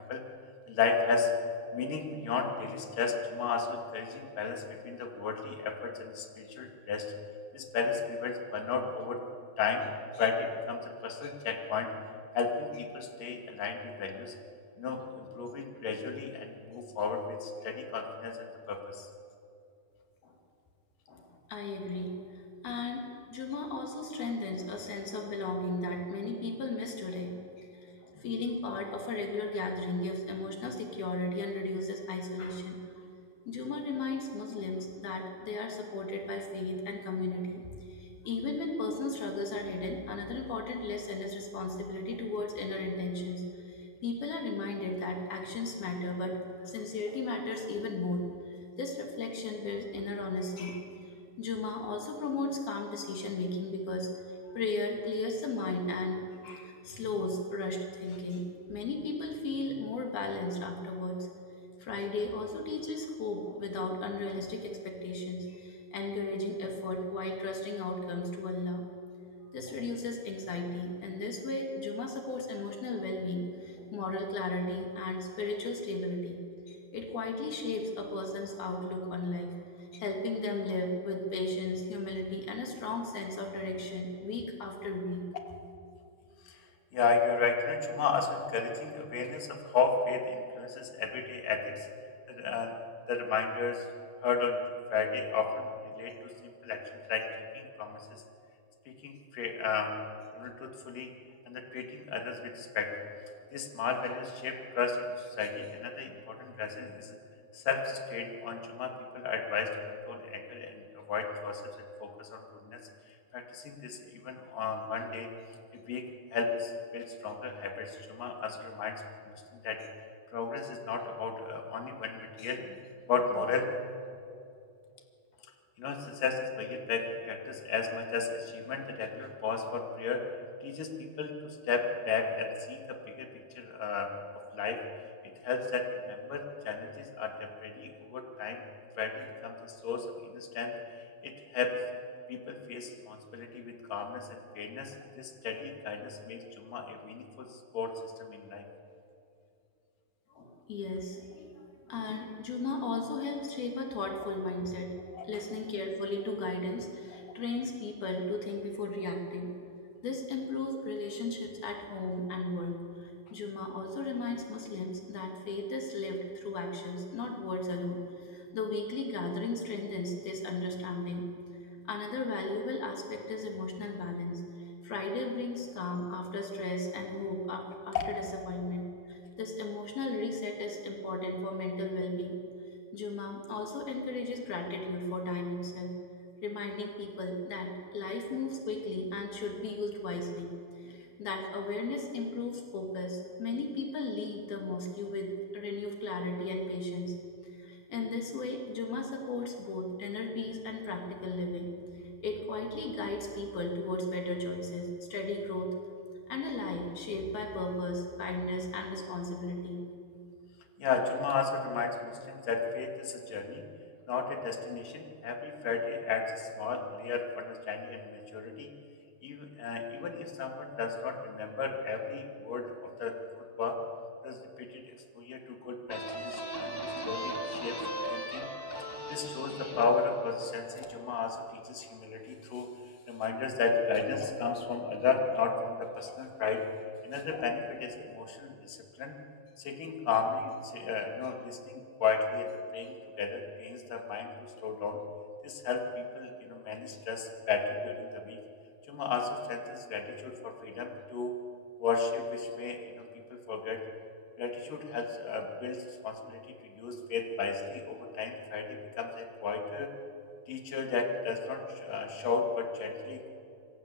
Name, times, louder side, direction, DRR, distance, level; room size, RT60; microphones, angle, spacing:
voice 1, 0.7-1.3 1.7-7.1 7.5-9.2 9.6-9.9 10.1-11.9 12.3-14.3 14.8-19.1 86.5-86.6 86.9-91.9 92.3-92.8 93.1-93.9 94.2-94.6 94.9-96.4 96.6-96.8 97.1-97.3 97.5-98.1 98.9-100.0 100.4-101.1 101.5-102.9 103.5-107.2 107.5-111.6 112.0-112.8 113.3-115.3 115.7-116.0 116.3-119.0 119.6-119.9 120.3-122.8 123.1-123.7 125.8-130.2 130.6-134.8 135.2-138.6 139.0-140.7 141.2-141.8 142.3-148.6 155.2-155.3 178.0-178.1 210.8-213.7 214.1-218.7 219.2-223.8 224.2-224.9 225.2-228.5 229.1-232.7 233.1-236.7 237.0-239.2 239.6-245.0 245.4-245.9 246.2-248.4 248.9-251.4 251.8-253.9 254.4-256.4 256.8-259.9 260.5-263.3, left 5 dB, 65° left, 3 dB, 3.9 m, -34 dB
voice 2, 21.1-22.2 22.6-23.0 23.3-27.4 27.8-33.1 33.5-50.9 51.4-54.1 54.4-58.4 58.7-61.3 61.8-68.8 69.5-76.4 76.9-85.2 150.3-154.9 155.3-159.5 160.0-171.3 171.9-182.4 182.9-185.9 186.4-190.5 190.8-197.2 197.4-201.7 201.9-205.7 206.3-209.8, left 2 dB, 80° left, 2 dB, 4.4 m, -35 dB
sound 1, 225.9-231.3, equal, 5° left, 2.1 m, -38 dB
28.0 x 24.0 x 8.5 m, 2.5 s
omnidirectional pair, 4.2 m